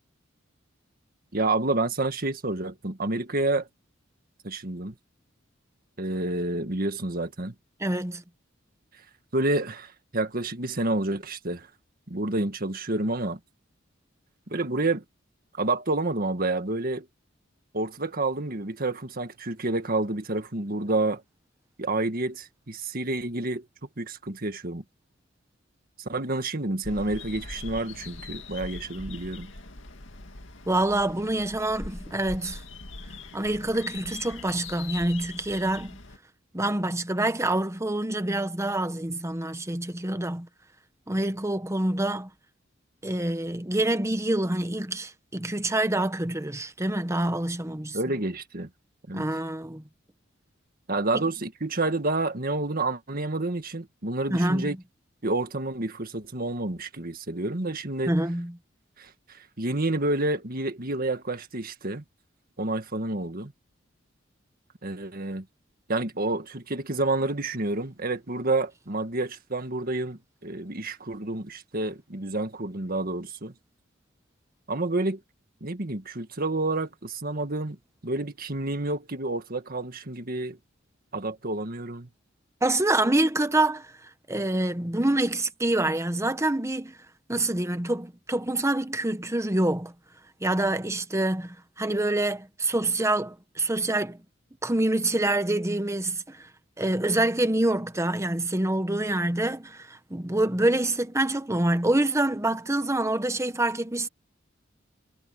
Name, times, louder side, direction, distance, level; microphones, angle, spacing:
voice 1, 1.3-3.7 4.4-4.9 6.0-7.5 9.3-11.7 12.1-13.4 14.5-15.0 15.6-17.1 17.7-21.2 21.8-23.6 24.0-24.8 26.0-29.5 47.9-48.7 49.1-49.3 50.9-54.8 55.2-58.1 59.0-62.0 62.6-63.5 64.8-65.5 65.9-73.5 74.7-75.2 75.6-77.8 78.0-80.6 81.1-82.1, right 2 dB, 50° right, 1.8 m, -29 dB
voice 2, 7.8-8.2 30.7-32.6 33.3-36.0 36.5-40.5 41.1-42.3 43.0-48.0 49.1-49.8 51.1-51.2 54.3-54.8 58.1-58.5 82.6-83.9 84.3-87.0 87.3-89.9 90.4-94.2 94.6-96.4 96.8-104.1, right 1 dB, 15° right, 1.1 m, -26 dB
sound 1, 26.8-36.2, left 3 dB, 70° left, 2.4 m, -42 dB
head